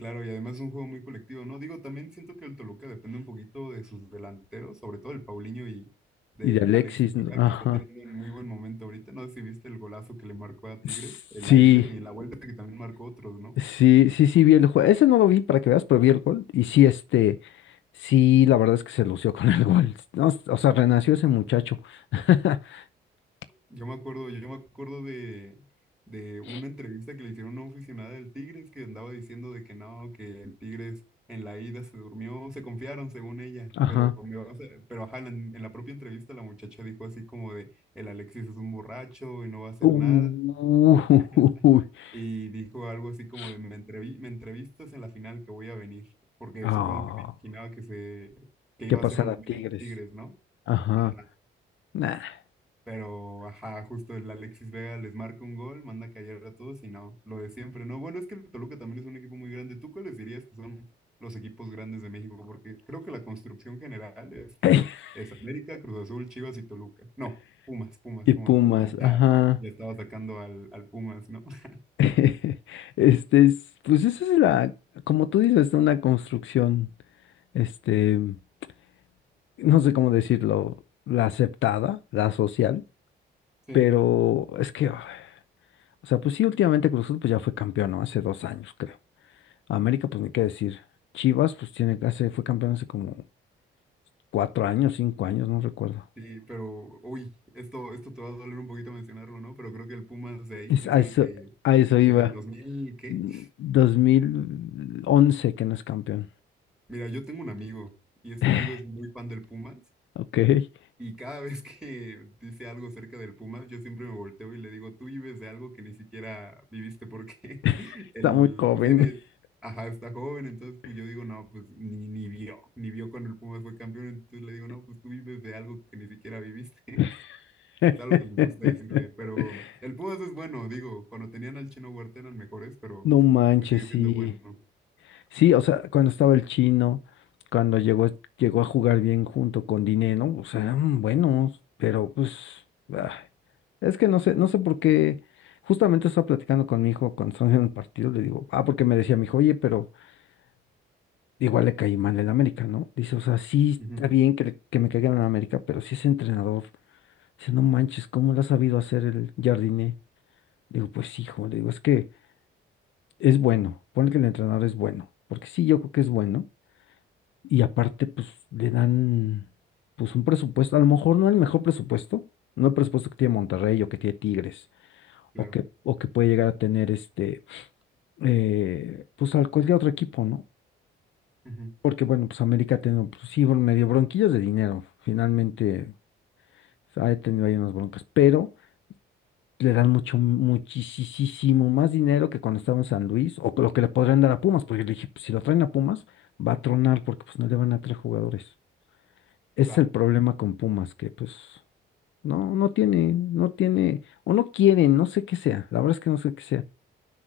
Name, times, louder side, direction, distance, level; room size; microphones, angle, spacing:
voice 1, 0.0-5.9 6.3-13.6 23.7-25.5 26.1-31.0 31.3-37.7 37.9-40.3 41.1-41.4 42.1-46.0 46.4-47.0 47.4-48.5 48.8-49.4 49.8-50.3 51.0-51.3 52.9-60.9 61.2-64.8 65.1-67.4 67.7-69.2 69.6-71.8 83.7-83.8 96.2-101.5 102.0-103.5 106.9-107.9 108.2-109.8 111.0-119.2 119.6-127.0 128.0-133.1 133.7-134.6 153.8-154.1 175.3-175.5 181.4-181.7 199.7-199.8, right 1 dB, 5° right, 3.3 m, -39 dB
voice 2, 6.4-7.8 10.9-11.0 11.4-11.9 13.6-17.4 18.0-22.8 26.5-26.6 33.8-34.1 39.8-42.1 43.4-43.5 46.6-47.2 48.9-49.8 50.7-51.1 51.9-52.4 64.6-64.9 68.3-69.6 72.0-74.7 75.1-76.9 77.5-78.4 79.6-80.7 81.1-82.8 83.7-85.3 86.1-89.0 89.7-90.8 91.1-93.1 94.3-96.0 100.7-101.3 101.6-102.3 103.1-103.3 103.6-106.2 108.4-108.7 110.2-110.7 117.6-117.8 118.2-119.1 127.0-127.2 127.8-129.0 129.4-129.6 133.0-134.3 135.1-137.0 137.5-141.5 141.8-142.6 142.9-143.2 143.8-145.2 145.7-149.9 151.4-156.7 157.4-159.9 160.7-162.1 163.2-165.0 165.3-166.4 167.5-169.4 170.0-172.2 172.6-174.6 175.5-177.7 178.2-180.4 181.8-184.8 185.1-185.9 187.0-188.5 189.6-196.0 196.4-198.4 199.6-201.5 202.2-204.0 204.3-206.6, left 13 dB, 75° left, 0.7 m, -22 dB
6.3 x 5.8 x 6.4 m
cardioid pair, 90°, 20 cm